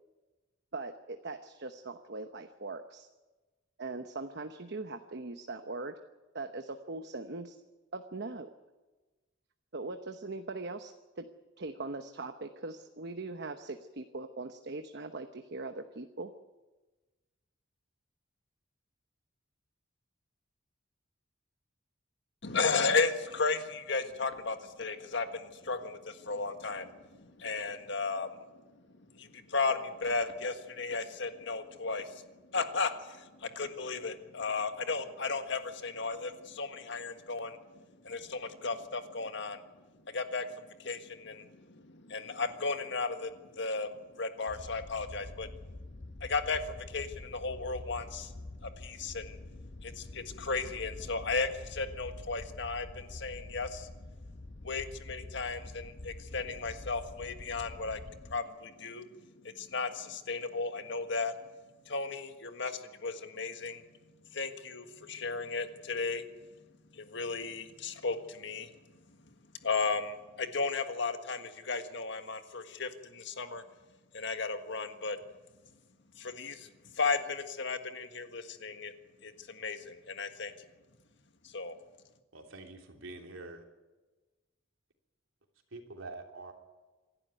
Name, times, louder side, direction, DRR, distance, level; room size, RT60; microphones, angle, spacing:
voice 1, 0.7-3.1 3.8-6.0 6.3-7.6 7.9-8.5 9.7-11.3 11.6-16.3, right 3 dB, 55° right, 7 dB, 1.0 m, -41 dB
voice 2, 22.4-26.9 27.2-28.3 29.1-32.2 32.5-37.6 38.0-39.6 40.0-43.9 44.1-45.5 46.2-48.3 48.6-53.9 54.6-59.1 59.4-61.3 61.9-63.8 64.3-66.2 67.0-68.7 69.6-73.6 74.1-75.2 76.2-78.9 79.2-80.5 81.4-81.7, left 4 dB, 60° left, 8 dB, 1.7 m, -35 dB
sound 1, 44.5-58.4, left 2 dB, 30° left, 0.6 m, -46 dB
voice 3, 82.3-83.6 85.7-86.5, right 2 dB, 85° right, 3 dB, 3.3 m, -45 dB
26.0 x 12.0 x 9.3 m, 1.2 s
head